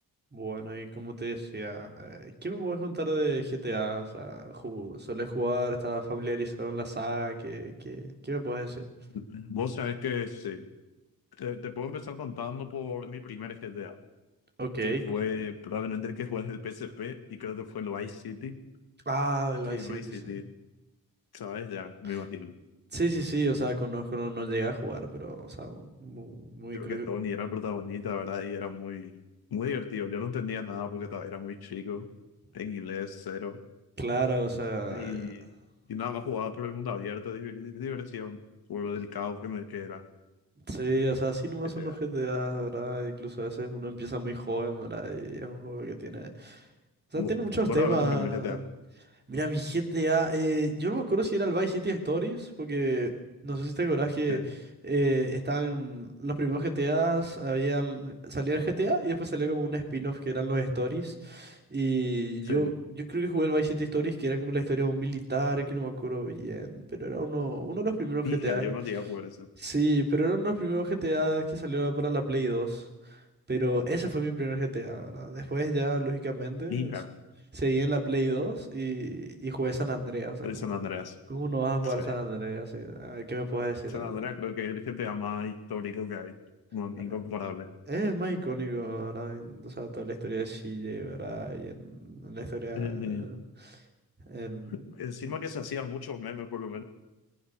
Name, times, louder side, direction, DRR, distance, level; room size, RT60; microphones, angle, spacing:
voice 1, 0.3-8.8 14.6-15.0 19.1-20.3 22.9-27.1 34.0-35.3 40.7-46.7 47.1-48.6 49.3-53.1 53.4-54.4 54.8-62.7 63.1-68.7 69.6-72.8 73.5-76.9 77.5-80.8 81.3-84.2 87.1-87.2 87.9-93.3 93.6-93.8 94.3-94.7 95.2-95.3, right 2 dB, 25° right, 4 dB, 3.6 m, -30 dB
voice 2, 9.1-10.7 11.4-14.0 14.8-18.6 19.7-20.5 21.3-22.5 26.7-29.1 29.5-32.0 32.5-33.6 34.9-35.4 35.9-38.4 38.7-40.0 41.8-42.0 47.1-47.3 47.7-48.6 54.3-54.6 62.5-62.7 68.2-69.5 76.7-77.1 80.4-81.2 81.8-82.2 83.9-86.3 86.7-87.7 92.7-93.3 94.7-96.8, left 7 dB, 75° left, 6 dB, 2.4 m, -35 dB
20.0 x 19.5 x 6.8 m, 1.1 s
cardioid pair, 85°, 37 cm